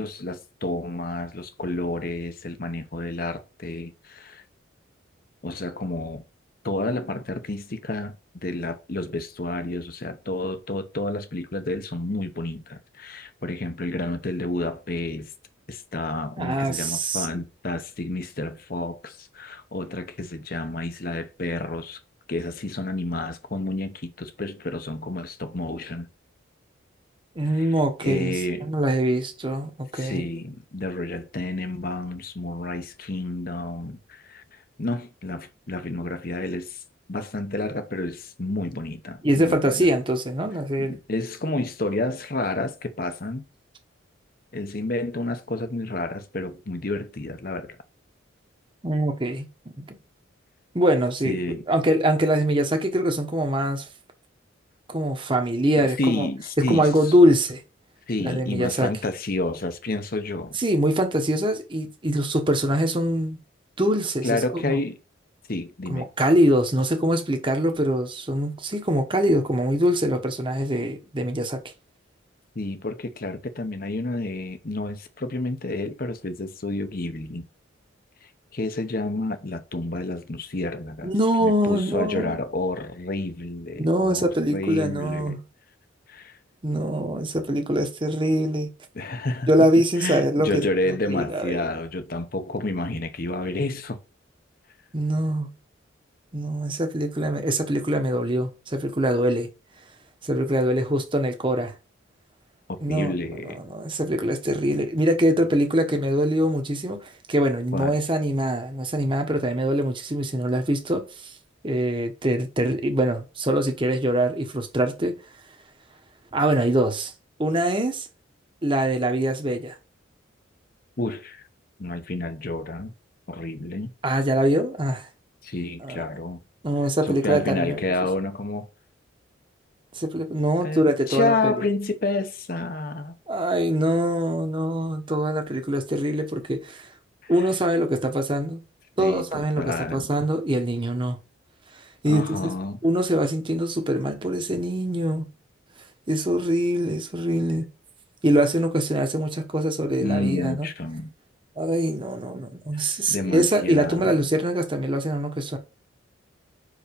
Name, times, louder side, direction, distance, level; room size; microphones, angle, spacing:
voice 1, 0.0-4.4 5.4-6.3 6.6-15.3 15.7-22.0 22.3-26.1 27.5-27.7 28.0-28.7 29.9-36.8 37.1-39.9 40.8-43.4 44.5-47.8 51.2-51.6 55.8-57.1 58.1-60.6 64.2-65.0 65.5-66.1 72.5-77.4 78.2-85.4 86.1-86.4 88.9-89.7 90.0-94.0 102.9-103.6 107.7-108.0 121.0-121.4 121.8-122.9 123.3-123.9 125.4-126.4 127.0-128.7 130.6-133.2 137.2-137.3 139.0-140.1 142.0-142.8 150.0-151.1 152.7-154.3, left 2 dB, 45° left, 0.9 m, -30 dB
voice 2, 16.4-17.3 27.3-28.4 28.6-30.3 39.2-41.0 48.8-49.5 49.8-49.9 50.7-51.4 51.7-53.9 54.9-56.3 56.6-57.6 58.2-58.9 60.6-63.4 63.8-64.8 65.9-71.6 81.0-82.4 83.8-85.4 86.6-88.7 89.5-90.6 91.1-91.6 94.9-95.5 96.3-99.5 100.2-101.7 102.8-103.1 103.5-111.0 111.6-115.1 116.3-117.1 117.4-118.1 118.6-119.7 124.0-125.1 125.8-126.0 126.6-127.8 129.9-131.5 133.3-136.9 137.3-138.6 139.0-141.2 142.0-142.5 142.8-145.2 146.1-147.7 148.2-150.7 151.6-155.6, right 1 dB, 25° right, 1.1 m, -23 dB
5.4 x 5.0 x 5.2 m
head